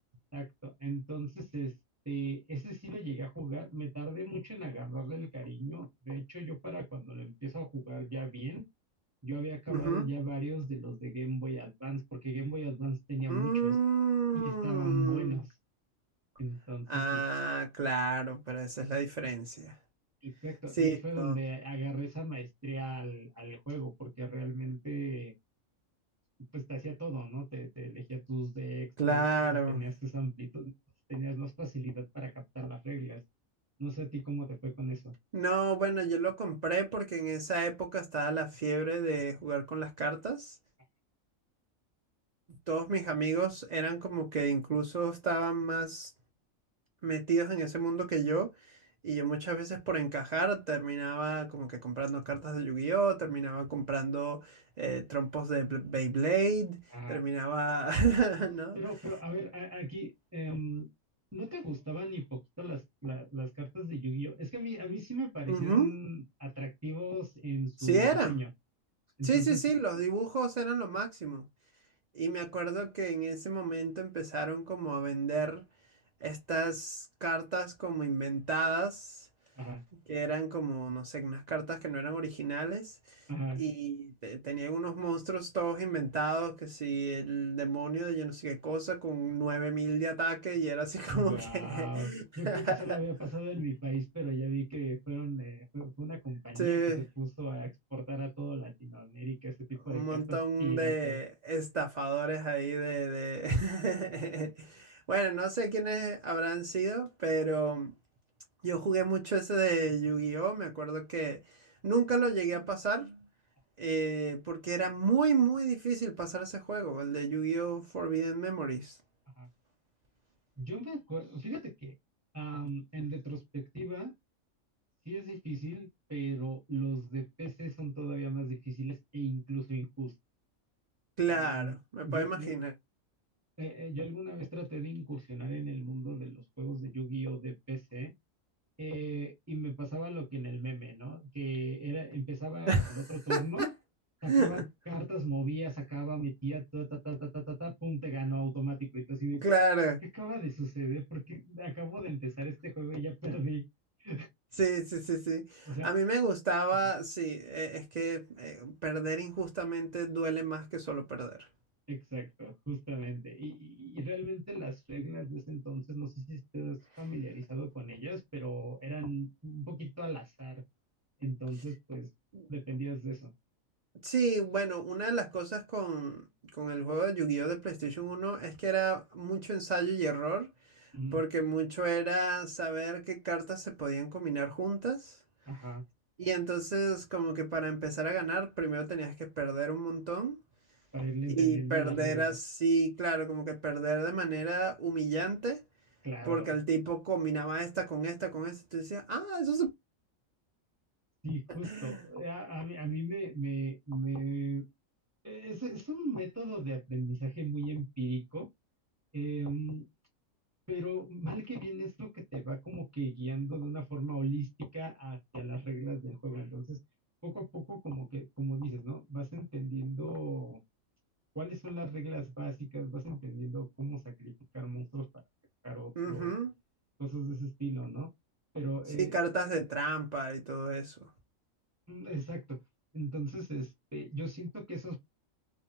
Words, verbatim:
Exacto. Entonces, este, ese sí lo llegué a jugar. Me tardé mucho en agarrarle el cariño. De hecho, yo para cuando lo empiezo a jugar ya bien, yo había acabado Ujú. ya varios de los de Game Boy Advance, porque Game Boy Advance tenía muchos y estaban Mm. buenos. Entonces, este, Ah, claro, pero esa es la diferencia. exacto. Y ahí Sí, fue no. donde agarré esa maestría al, al juego, porque realmente pues te hacía todo, ¿no? Te, te elegía tus decks, te, Claro. tenías tus amplitud, tenías más facilidad para captar las reglas. No sé a ti cómo te fue con eso. No, bueno, yo lo compré porque en esa época estaba la fiebre de jugar con las cartas. Todos mis amigos eran como que incluso estaban más metidos en ese mundo que yo. Y yo muchas veces por encajar terminaba como que comprando cartas de Yu-Gi-Oh, terminaba comprando eh, trompos de Bl- Beyblade, Ajá. terminaba, ¿no? Pero, pero, a ver, a- aquí, em, ¿no te gustaban ni poquito las, la- las cartas de Yu-Gi-Oh? Es que a mí, a mí sí me Ujú. parecieron atractivos en Sí su eran. diseño. Sí, sí, Entonces, sí, los dibujos eran lo máximo. Y me acuerdo que en ese momento empezaron como a vender estas cartas como inventadas, ajá, que eran como, no sé, unas cartas que no eran originales ajá, y te- tenían unos monstruos todos inventados, que si el demonio de yo no sé qué cosa con nueve mil de ataque y era así como que... wow. Yo creo que solo había pasado en mi país, pero ya vi que fueron, eh, fue, fue una compañía que se Sí, puso a exportar a todo Latinoamérica ese tipo de un cartas montón piratas. de estafadores ahí de, de... Bueno, no sé quiénes habrán sido, pero yo jugué mucho ese de Yu-Gi-Oh! Me acuerdo que nunca lo llegué a pasar eh, porque era muy, muy difícil pasar ese juego, el de Yu-Gi-Oh! Forbidden Memories. Ajá. Yo me acuerdo, fíjate que am, en retrospectiva sí es difícil, pero los de P C son todavía más difíciles e incluso injustos. Am, Claro, me puedo yo, yo, imaginar. eh, eh, yo alguna vez traté de incursionar en el mundo de los juegos de Yu-Gi-Oh! De P C. Eh, y me pasaba lo que en el meme, ¿no? Que era, empezaba al otro turno, sacaba cartas, movía, sacaba, metía, ta, ta, ta, ta, ta, ta, ta, pum, te ganó automático. Y tú así de, Claro, ¿qué acaba de suceder? Porque acabo de empezar este juego y ya perdí. sí, sí, sí, sí. O A sea, mí me ajá, gustaba, sí, eh, es que eh, perder injustamente duele más que solo perder. exacto, justamente. Y, y- y realmente las reglas de ese entonces, no sé si estés familiarizado con ellas, pero eran un poquito al azar. Entonces, pues, dependías de eso. Sí, bueno, una de las cosas con, con el juego de Yu-Gi-Oh! De PlayStation uno es que era mucho ensayo y error, Ujú, porque mucho era saber qué cartas se podían combinar juntas. ajá. Y entonces, como que para empezar a ganar, primero tenías que perder un montón. Para irle Y entendiendo las perder reglas. así, claro, como que perder de manera humillante, porque Claro, el tipo combinaba esta con esta, con esta. Y tú decías, ah, eso se... sí, justo. A, a mí, a mí me, me, me- es, es un método de aprendizaje muy empírico, em, pero mal que bien es lo que te va como que guiando de una forma holística hacia las reglas del juego. Entonces, poco a poco, como que, como dices, ¿no? Vas entendiendo cuáles son las reglas básicas, vas entendiendo cómo sacrificar monstruos para sacar otros, Ujú. cosas de ese estilo, ¿no? Pero, Sí, eh, cartas de trampa y todo eso. mm, exacto. Entonces, este, yo siento que esos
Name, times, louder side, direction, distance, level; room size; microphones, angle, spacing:
voice 1, 0.3-1.7 2.0-8.6 9.2-13.8 14.3-15.5 16.4-17.2 20.2-25.3 26.5-30.7 31.1-33.2 33.8-35.1 56.9-57.2 58.7-60.9 61.3-68.5 69.2-69.7 79.5-79.8 83.3-83.6 91.1-101.2 119.4-119.5 120.6-121.9 122.3-124.1 125.0-130.1 131.3-131.7 132.0-132.5 133.6-138.1 138.8-143.7 144.2-149.4 150.1-153.7 154.0-154.3 155.7-155.9 161.9-170.6 171.2-172.1 172.5-173.3 180.9-181.2 185.5-185.8 190.9-192.3 196.0-196.5 201.2-204.6 205.2-208.5 209.1-209.8 210.7-216.8 217.2-220.6 221.3-225.1 225.6-226.3 227.0-228.1 228.5-229.2 231.9-232.6 232.9-235.0, right 2 dB, 15° right, 0.9 m, -37 dB
voice 2, 9.7-10.1 13.3-15.4 16.9-19.7 20.8-21.3 29.0-29.8 35.3-40.5 42.7-46.1 47.0-48.5 49.0-56.8 57.1-58.8 65.5-65.9 67.8-68.4 69.2-71.4 72.1-75.6 76.2-79.2 80.1-82.9 83.6-93.0 96.6-97.0 99.9-107.9 108.6-111.4 111.8-113.2 113.8-119.0 131.2-132.7 142.7-143.0 143.3-143.7 144.3-144.6 149.4-150.0 154.6-161.4 172.3-172.4 174.0-176.2 176.6-180.5 180.8-180.9 181.1-185.2 186.2-190.4 191.4-195.6 196.3-199.7 201.6-202.0 226.0-226.5 229.0-231.1, right 4 dB, 65° right, 0.4 m, -31 dB
2.5 x 2.2 x 2.8 m
omnidirectional pair, 1.4 m